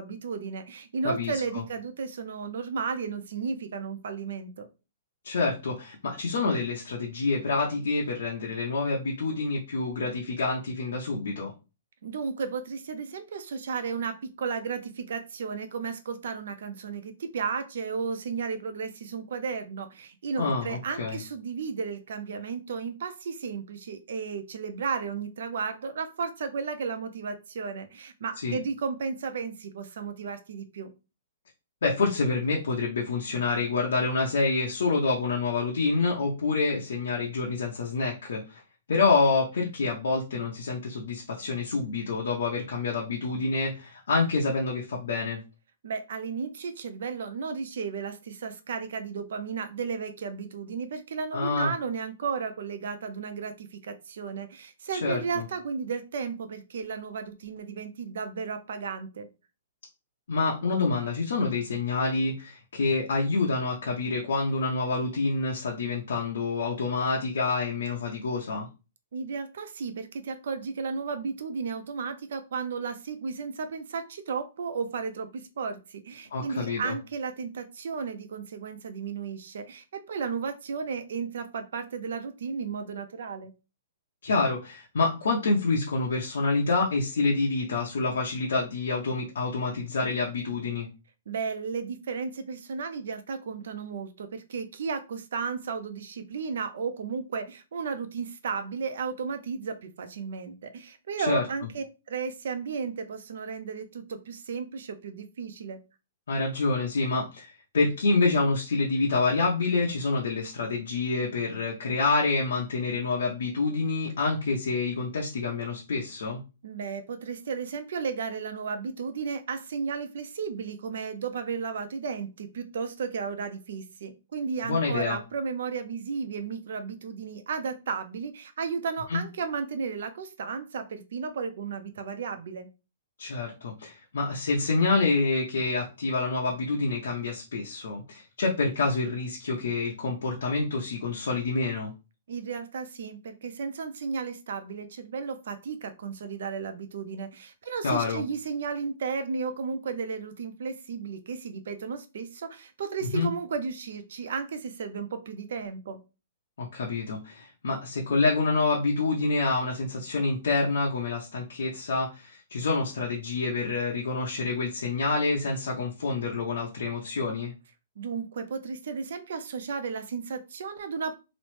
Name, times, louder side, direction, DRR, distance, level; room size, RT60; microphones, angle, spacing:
voice 1, 0.0-4.7 12.0-30.9 45.8-59.3 69.1-83.5 91.3-105.8 116.6-132.7 142.3-156.0 168.0-171.2, right 5 dB, 65° right, 9 dB, 0.5 m, -34 dB
voice 2, 1.0-1.6 5.2-11.5 20.4-21.2 28.4-28.6 31.8-38.6 38.9-45.4 51.3-51.7 55.0-55.4 60.3-68.7 76.3-77.0 84.2-90.9 101.2-101.4 106.3-116.4 124.6-125.2 129.1-129.2 133.2-141.9 147.8-148.2 153.1-153.3 156.6-167.5, left 3 dB, 85° left, -2 dB, 0.7 m, -27 dB
3.0 x 2.0 x 3.1 m, 0.30 s
hypercardioid pair, 170°, 0 cm